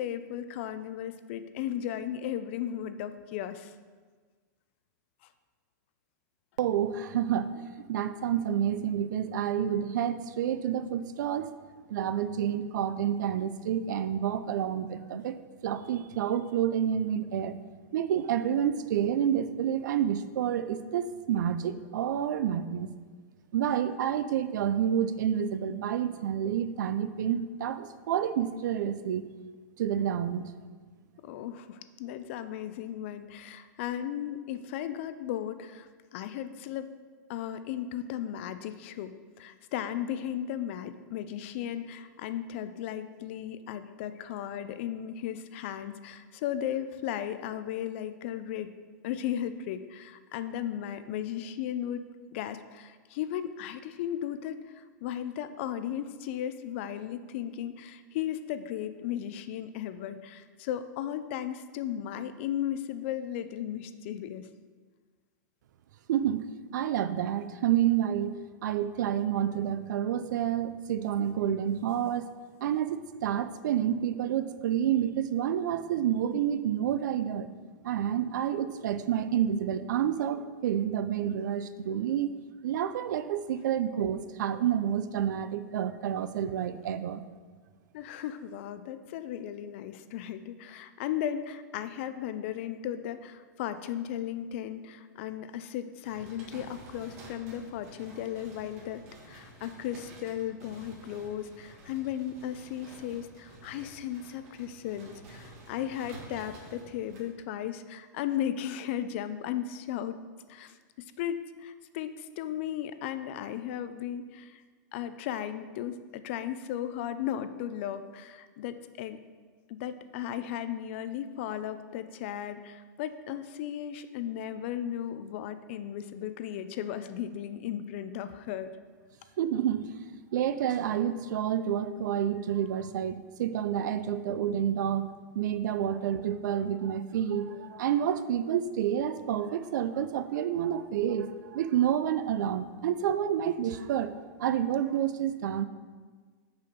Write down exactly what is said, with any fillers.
playful carnival spirit, enjoying every moment of chaos. Oh, that sounds amazing because I would head straight to the food stalls, grab a giant cotton candlestick, and walk around with a big fluffy cloud floating in mid-air, making everyone stare in disbelief and whisper, "Is this magic or madness?" While I take a huge invisible bites and leave tiny pink tufts falling mysteriously to the ground. Oh, that's amazing one. And if I got bored, I had slip uh, into the magic show, stand behind the ma- magician and tug lightly at the card in his hands so they fly away like a, rig- a real trick. And the ma- magician would gasp, even I didn't do that, while the audience cheers wildly, thinking he is the great magician ever. So, all thanks to my invisible little mischievous. I love that. Meanwhile, I would climb onto the carousel, sit on a golden horse, and as it starts spinning, people would scream because one horse is moving with no rider. And I would stretch my invisible arms out, feeling the wind rush through me, laughing like a secret ghost, having the most dramatic uh, carousel ride ever. Wow, that's a really nice ride. And then I have wandered into the fortune telling tent and uh, sit silently across from the fortune teller while that a crystal ball glows. And when a she says, I sense a presence, I had tapped the table twice and making her jump and shout, Spirit speaks to me, and I have been uh, trying to uh, trying so hard not to laugh. That's a, that I had nearly fall off the chair, but uh, C H never knew what invisible creature was giggling in front of her. Later, I would stroll to a quiet riverside, sit on the edge of the wooden dock, make the water ripple with my feet, and watch people stare as perfect circles appearing on the face with no one around. And someone might whisper, "A river ghost is dancing."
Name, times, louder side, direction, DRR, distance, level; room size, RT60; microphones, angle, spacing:
voice 1, 0.0-3.7 31.2-36.9 37.3-48.7 49.0-52.0 52.3-64.5 87.9-110.2 110.5-110.8 111.2-114.6 114.9-119.2 119.7-128.8, left 10 dB, 40° left, 11 dB, 0.4 m, -36 dB
voice 2, 6.6-11.5 11.9-17.6 17.9-22.9 23.5-29.3 29.8-30.5 66.1-66.5 66.7-68.3 68.6-72.3 72.6-77.5 77.8-82.3 82.6-87.2 129.4-129.9 130.3-135.1 135.3-145.6, right 9 dB, 65° right, 12 dB, 0.4 m, -29 dB
sound 1, 96.0-107.2, right 2 dB, 45° right, 1.7 m, -51 dB
6.2 x 5.6 x 5.1 m, 1.5 s
supercardioid pair, 170°, 10 cm